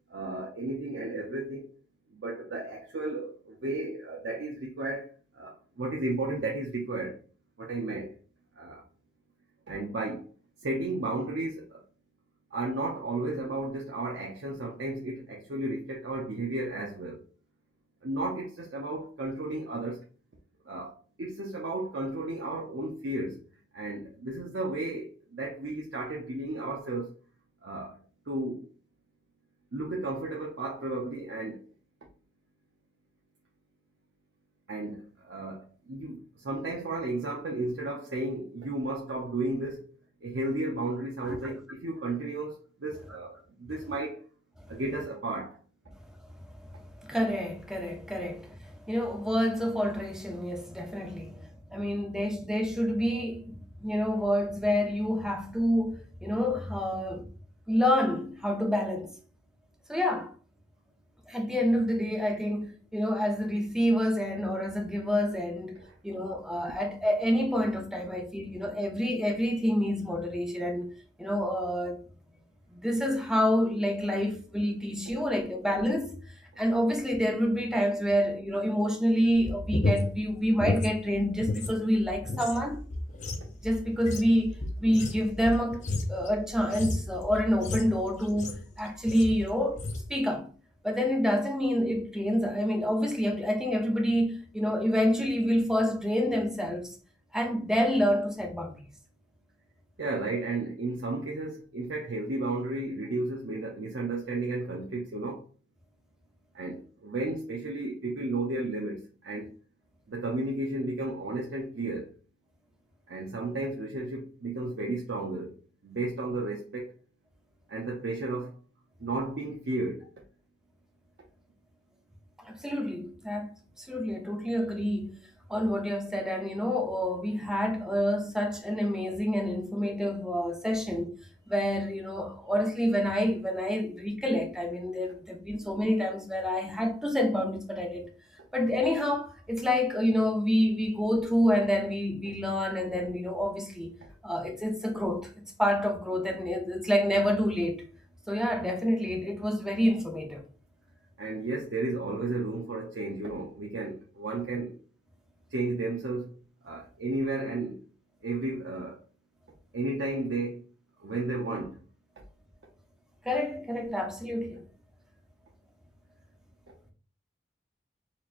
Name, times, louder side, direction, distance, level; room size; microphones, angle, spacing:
voice 1, 0.1-1.7 2.1-5.1 5.3-7.2 7.6-8.1 8.6-8.8 9.7-10.3 10.6-11.8 12.5-17.2 18.0-20.0 20.7-23.4 23.7-27.1 27.6-28.0 28.3-28.6 29.7-31.6 34.7-39.8 40.2-44.2 44.7-45.6 65.8-65.9 100.0-105.4 106.5-109.5 110.1-112.1 113.1-115.5 115.8-116.9 117.7-118.6 119.0-120.1 151.2-154.8 155.5-156.3 156.6-157.8 158.2-159.0 159.7-160.6 161.0-161.8 162.2-162.3, right 2 dB, 75° right, 0.7 m, -33 dB
voice 2, 41.2-41.5 46.3-57.3 57.7-59.1 59.9-60.3 61.3-65.8 66.0-70.9 71.2-72.0 72.7-76.2 76.6-82.8 83.6-85.8 86.1-90.5 90.8-96.9 97.3-98.8 122.4-125.2 125.5-131.1 131.5-138.1 138.5-143.9 144.2-147.8 148.3-150.4 163.2-164.6, equal, 5° right, 0.6 m, -28 dB
sound 1, 79.3-81.7 82.0-88.7 89.1-89.4 89.7-90.1, left 2 dB, 40° left, 0.6 m, -32 dB
4.3 x 2.9 x 2.5 m
head